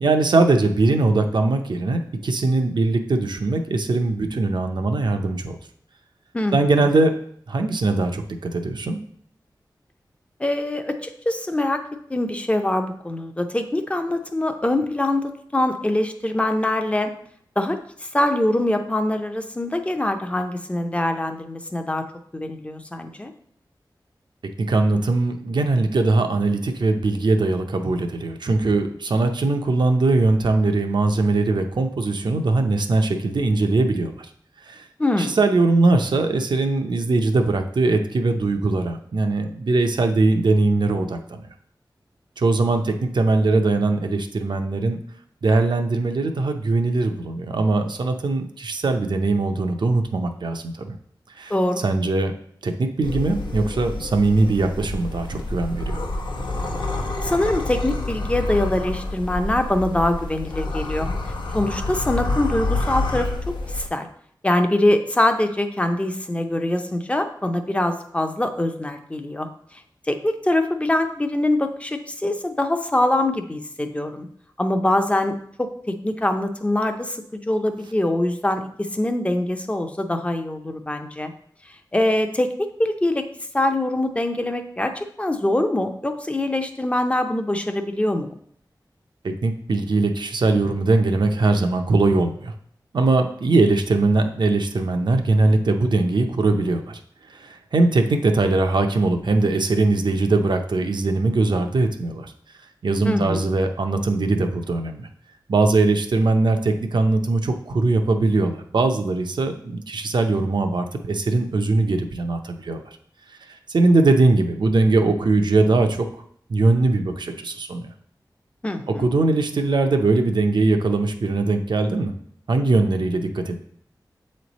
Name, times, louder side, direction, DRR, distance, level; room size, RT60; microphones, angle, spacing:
voice 1, 0.0-5.6 6.5-7.1 7.5-9.0 24.6-34.3 34.7-34.8 35.2-41.4 42.4-45.0 45.4-50.9 51.4-51.5 51.8-52.3 52.6-56.0 89.2-92.5 92.9-97.0 97.3-102.3 102.8-105.1 105.5-113.0 113.7-116.1 116.5-117.9 118.9-122.1 122.5-123.5, right 3 dB, 70° right, 5 dB, 0.6 m, -21 dB
voice 2, 6.3-6.8 10.4-11.8 12.1-17.1 17.6-22.0 22.3-23.3 35.0-35.4 51.5-51.8 57.2-61.1 61.5-63.3 63.7-64.1 64.4-69.5 70.1-74.3 74.6-81.3 81.9-83.2 83.5-88.3 103.0-103.5 118.6-119.1, left 1 dB, 15° left, 6 dB, 0.6 m, -23 dB
sound 1, 53.0-63.9, left 2 dB, 80° left, 0.9 m, -28 dB
7.7 x 3.2 x 4.0 m, 0.64 s
wide cardioid pair, 95°, 8 cm